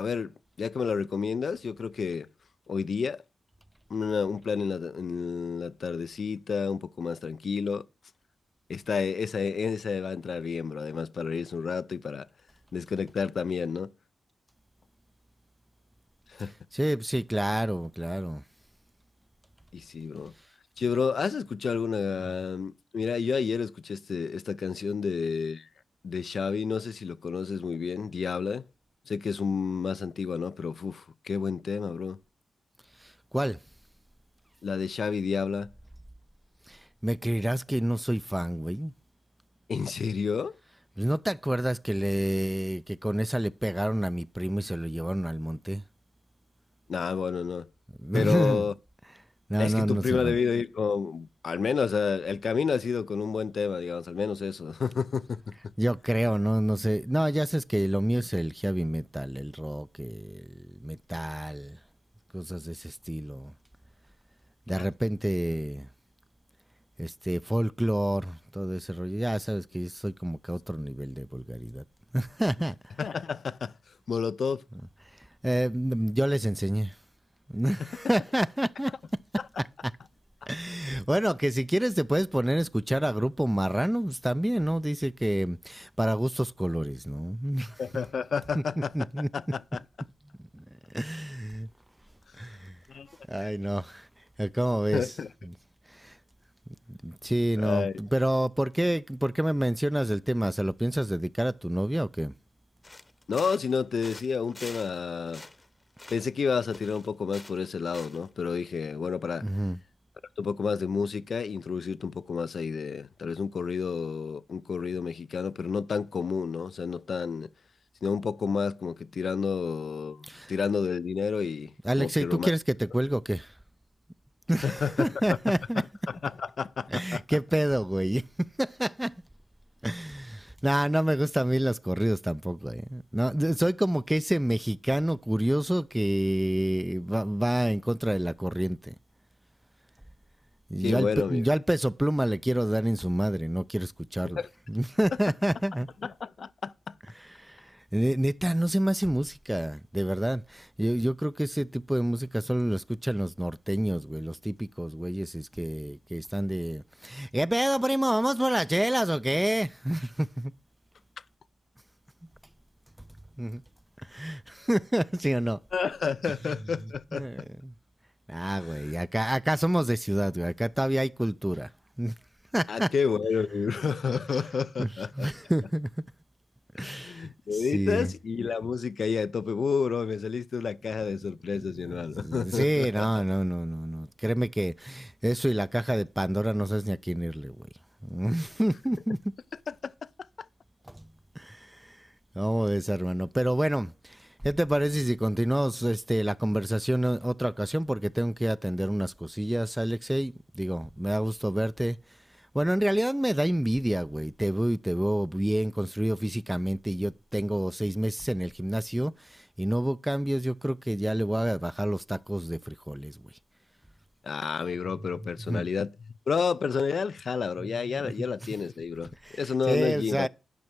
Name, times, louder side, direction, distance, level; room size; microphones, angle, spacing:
voice 1, 0.0-2.3 2.7-3.2 3.9-7.9 8.7-12.3 12.7-13.9 16.3-16.5 19.7-20.3 20.8-25.7 26.0-28.6 29.1-32.2 34.6-35.7 39.7-40.5 46.9-47.7 48.1-48.7 49.6-55.5 64.7-64.9 73.0-73.7 74.1-74.6 87.8-88.9 89.3-89.8 92.9-93.1 93.4-93.5 94.9-95.3 97.6-97.9 103.3-105.4 106.1-109.5 110.4-117.5 118.0-121.7 122.0-122.5 124.6-125.1 126.1-127.2 140.8-141.4 144.2-144.5 146.0-146.9 165.7-167.3 168.6-168.9 172.7-175.3 176.8-183.1 189.7-190.1 214.2-216.0 216.3-220.3, left 5 dB, 65° left, 0.5 m, -30 dB
voice 2, 16.4-18.4 33.0-33.6 36.7-38.9 41.0-45.8 48.0-48.6 49.5-50.4 55.8-61.8 62.3-63.5 64.7-65.9 67.0-71.8 72.1-72.9 75.1-77.0 77.5-78.9 79.6-79.7 80.5-87.8 88.5-88.6 88.9-89.3 90.5-90.6 90.9-91.7 92.4-92.8 93.1-94.1 94.4-95.1 95.4-95.5 95.9-96.2 96.9-102.3 109.4-109.8 120.3-120.5 121.8-123.5 124.5-125.8 126.9-129.2 129.8-138.9 140.7-144.4 144.7-145.9 147.1-160.5 163.4-163.6 164.0-165.6 167.1-167.7 168.3-171.7 172.0-172.1 172.5-172.9 174.8-175.9 176.8-178.1 182.1-187.7 188.0-189.2 190.9-191.1 191.4-192.1 192.3-202.0 202.5-213.3 215.5-215.7 217.6-218.0 219.2-220.3, right 1 dB, 10° right, 0.4 m, -28 dB
sound 1, 102.8-103.8 104.0-105.0 105.3-106.4 106.7-108.3, left 2 dB, 30° left, 1.0 m, -46 dB
10.5 x 5.5 x 6.1 m
cardioid pair, 50°, 0 cm